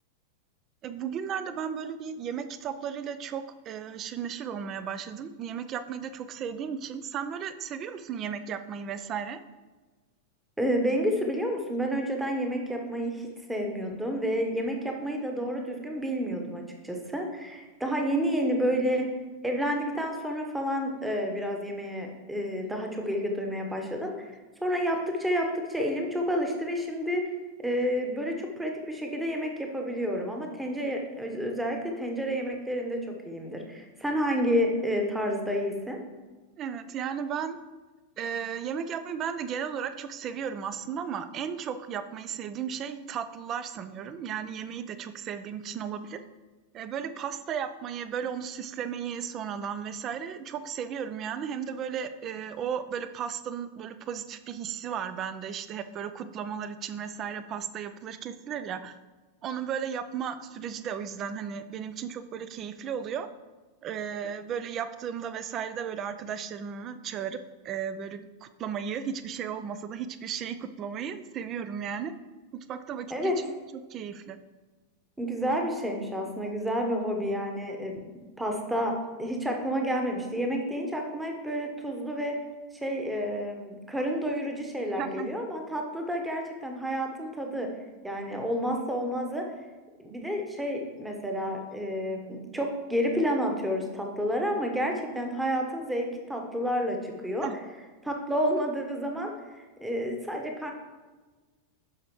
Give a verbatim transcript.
E, bugünlerde ben böyle bir yemek kitaplarıyla çok e, haşır neşir olmaya başladım. Yemek yapmayı da çok sevdiğim için. Sen böyle seviyor musun yemek yapmayı vesaire? Ee, Bengüsü biliyor musun? Ben önceden yemek yapmayı hiç sevmiyordum ve yemek yapmayı da doğru düzgün bilmiyordum açıkçası. Daha yeni yeni böyle evlendikten sonra falan e, biraz yemeğe e, daha çok ilgi duymaya başladım. Sonra yaptıkça yaptıkça elim çok alıştı ve şimdi e, böyle çok pratik bir şekilde yemek yapabiliyorum. Ama tencere öz- özellikle tencere yemeklerinde çok iyiyimdir. Sen hangi e, tarzda iyisin? Evet, yani ben e, yemek yapmayı ben de genel olarak çok seviyorum aslında ama en çok yapmayı sevdiğim şey tatlılar sanıyorum. Yani yemeği de çok sevdiğim için olabilir. E, böyle pasta yapmayı, böyle onu süslemeyi sonradan vesaire çok seviyorum yani. Hem de böyle e, o böyle pastanın böyle pozitif bir hissi var bende. İşte hep böyle kutlamalar için vesaire pasta yapılır, kesilir ya. Onu böyle yapma süreci de o yüzden hani benim için çok böyle keyifli oluyor. Ee, böyle yaptığımda vesaire de böyle arkadaşlarımı çağırıp e, böyle kutlamayı, hiçbir şey olmasa da hiçbir şeyi kutlamayı seviyorum yani. Mutfakta vakit Evet. geçirmek çok keyifli. Güzel bir şeymiş aslında, güzel bir hobi yani. E, pasta hiç aklıma gelmemişti. Yemek deyince aklıma hep böyle tuzlu ve şey e, karın doyurucu şeyler geliyor ama tatlı da gerçekten hayatın tadı yani olmazsa olmazı. Bir de şey mesela e, çok geri plan atıyoruz tatlıları ama gerçekten hayatın zevki tatlılarla çıkıyor. Tatlı olmadığı zaman e, sadece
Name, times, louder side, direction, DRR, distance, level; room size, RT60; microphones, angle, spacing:
voice 1, 0.8-9.4 36.6-37.6 38.2-46.2 46.7-59.0 59.4-63.3 63.8-67.4 67.6-72.1 72.5-74.4 85.0-85.4 97.4-97.6, right 7 dB, 30° right, 12 dB, 0.5 m, -35 dB
voice 2, 10.6-19.1 19.4-24.3 24.6-36.0 73.1-73.4 75.2-78.0 78.4-82.4 82.7-87.7 88.0-89.4 90.0-97.5 98.0-100.7, equal, 5° right, 2 dB, 1.2 m, -30 dB
12.0 x 5.0 x 3.2 m, 1.3 s
figure-of-eight pair, 90°, 0 cm